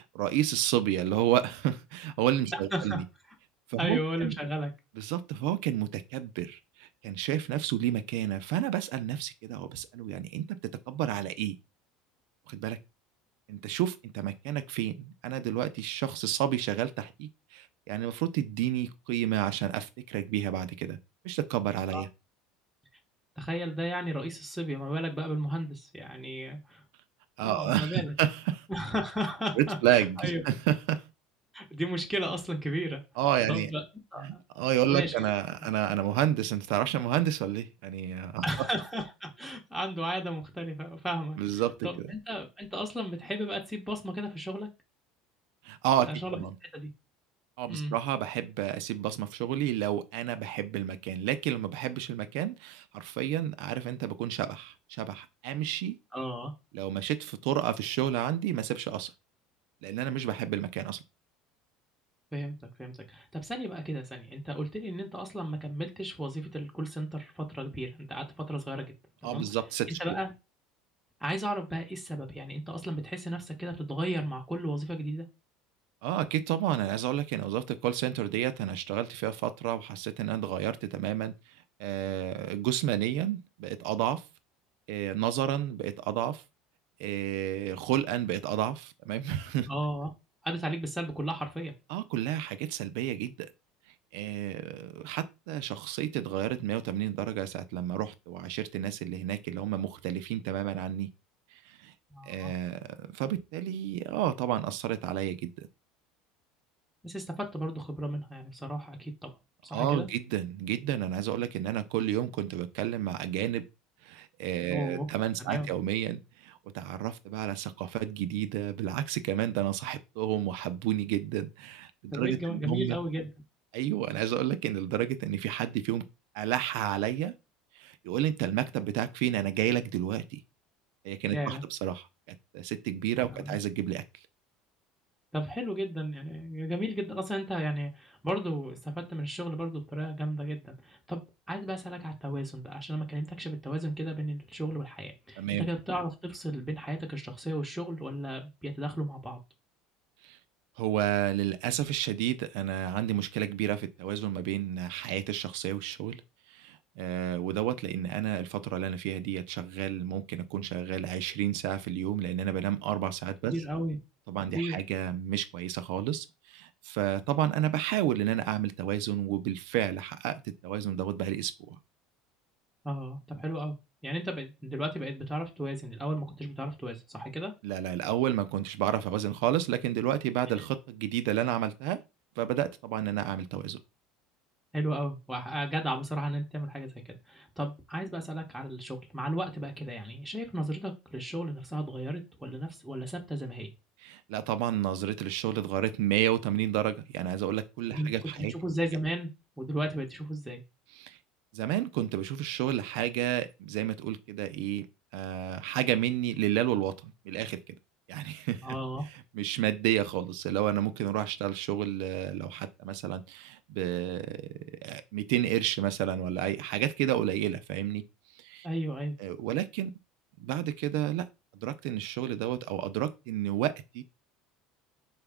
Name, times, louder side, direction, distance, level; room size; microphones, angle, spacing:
voice 1, 0.0-3.0 3.7-4.4 5.0-11.6 12.5-12.8 13.5-21.0 21.2-22.1 27.4-28.7 29.6-31.1 33.2-33.7 34.2-38.4 41.4-42.1 45.6-46.6 47.6-56.0 56.7-59.1 59.8-61.0 69.2-70.0 76.0-81.3 81.8-84.3 84.9-86.4 87.0-89.7 91.9-93.5 94.1-101.1 101.7-101.9 102.3-105.7 109.7-113.7 114.1-123.0 123.7-126.0 126.3-127.3 127.8-130.4 131.0-134.0 145.4-145.7 150.2-150.4 150.8-156.2 156.5-163.5 164.3-171.8 177.6-182.0 182.4-183.8 194.0-198.5 200.9-201.2 201.5-204.9 205.1-207.6 208.1-208.8 209.3-214.5 214.8-218.0 218.4-218.7 219.2-220.0 220.4-221.3 221.6-224.0, right 12 dB, 75° right, 0.4 m, -31 dB
voice 2, 2.5-3.0 3.8-4.7 21.9-22.0 23.4-26.8 27.4-28.1 28.7-30.4 31.5-33.8 34.1-34.4 34.9-35.3 38.4-44.7 46.0-46.5 46.7-46.9 47.7-47.9 56.1-56.5 62.3-68.9 69.2-69.5 70.0-70.3 71.2-75.3 89.7-90.1 90.4-91.7 102.1-102.5 107.0-109.3 109.7-110.1 114.7-115.1 115.4-115.7 122.1-123.3 131.3-131.6 133.2-133.6 135.3-141.2 141.5-149.4 163.5-164.0 164.5-164.8 172.8-173.8 174.0-177.5 184.7-193.7 197.9-198.1 198.4-199.3 199.6-200.6 208.6-209.0 218.6-219.2, right 1 dB, 5° right, 0.7 m, -34 dB
4.1 x 2.4 x 3.4 m
supercardioid pair, 115°, 0 cm